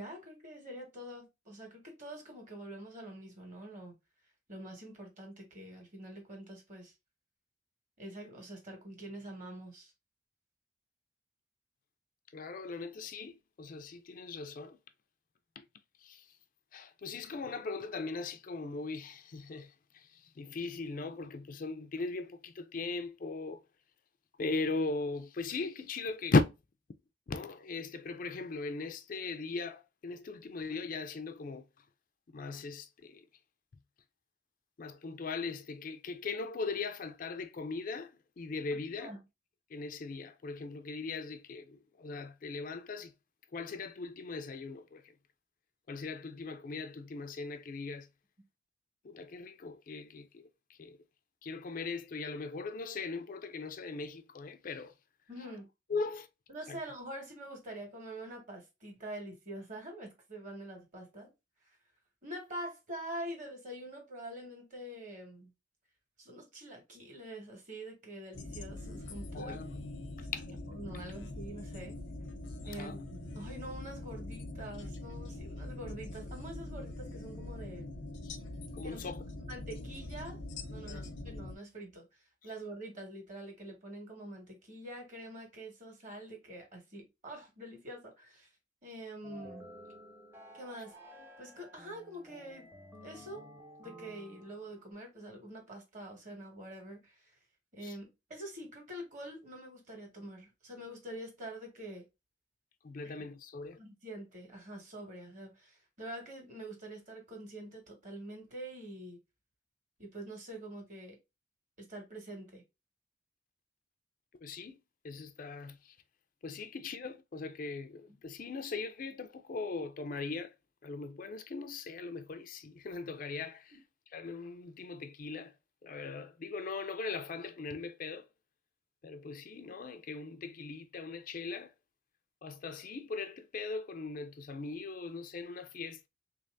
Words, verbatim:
Ya, creo que sería todo. O sea, creo que todos como que volvemos a lo mismo, ¿no? Lo, lo más importante que al final de cuentas, pues, es, o sea, estar con quienes amamos. Claro, la neta sí, o sea, sí tienes razón. Pues sí, es como una pregunta también así como muy difícil, ¿no? Porque pues son, tienes bien poquito tiempo, pero pues sí, qué chido que, ¿no? Este, pero por ejemplo, en este día, en este último día, ya siendo como más, este, más puntual, este, ¿qué, qué, qué no podría faltar de comida y de bebida en ese día? Por ejemplo, ¿qué dirías de que, o sea, te levantas y cuál sería tu último desayuno, por ejemplo? ¿Cuál sería tu última comida, tu última cena que digas, puta, qué rico, que, que, que, que quiero comer esto? Y a lo mejor, no sé, no importa que no sea de México, ¿eh? Pero... Uh-huh. No sé, a lo mejor sí me gustaría comerme una pastita deliciosa, es que soy fan de las pastas. Una pasta y de desayuno probablemente son unos chilaquiles así de que deliciosos, con pollo, no, algo así, no sé. Eh, ay, no, unas gorditas, no, sí, unas gorditas. Amo esas gorditas que son como de... Como un sopa. Mantequilla, no, no, no, no, no es frito. Las gorditas, literal, y que le ponen como mantequilla, crema, queso, sal, de que así, ¡oh, delicioso! Eh, ¿Qué más? Pues, ajá, como que eso, de que luego de comer, pues alguna pasta o cena, whatever. Eh, eso sí, creo que alcohol no me gustaría tomar. O sea, me gustaría estar de que... Completamente sobria. Consciente, ajá, sobria. O sea, de verdad que me gustaría estar consciente totalmente y, y pues no sé, como que estar presente. Pues sí, eso está... Pues sí, qué chido. O sea que, pues sí, no sé, yo, yo tampoco tomaría. A lo mejor, bueno, es que no sé, a lo mejor y sí. Me antojaría echarme un último tequila, la verdad. Digo, no, no con el afán de ponerme pedo, pero pues sí, ¿no? De que un tequilita, una chela, o hasta así ponerte pedo con tus amigos, no sé, en una fiesta.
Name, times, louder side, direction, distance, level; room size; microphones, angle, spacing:
voice 1, 0.0-3.9 4.5-6.9 8.0-9.9 38.9-39.2 55.3-55.7 56.5-61.3 61.7-61.8 62.2-65.5 66.2-69.6 70.7-72.0 72.6-77.9 78.8-79.0 79.4-80.4 80.7-82.1 82.4-88.5 88.8-89.7 90.5-90.9 91.4-92.7 93.0-93.5 93.8-97.4 97.7-102.1 103.0-103.1 103.8-109.2 110.0-111.2 111.8-112.6, right 1 dB, 40° right, 1.8 m, -45 dB
voice 2, 12.3-14.8 15.6-15.7 16.0-16.3 16.7-23.6 24.4-26.5 27.3-31.7 32.3-33.2 34.8-39.1 39.7-43.1 43.5-45.1 45.9-48.1 49.0-51.0 51.4-54.9 55.9-56.3 56.7-56.8 69.3-70.5 72.6-73.0 78.2-78.4 78.7-79.2 80.9-81.0 97.8-98.0 102.8-103.8 114.4-114.8 115.0-116.0 116.4-120.5 120.8-123.8 124.1-125.5 125.8-128.3 129.0-131.7 132.4-136.1, left 3 dB, 45° left, 0.4 m, -39 dB
sound 1, 68.3-81.6, left 2 dB, 85° left, 0.7 m, -43 dB
sound 2, 89.2-94.9, equal, 10° right, 0.7 m, -53 dB
3.4 x 3.3 x 2.5 m
head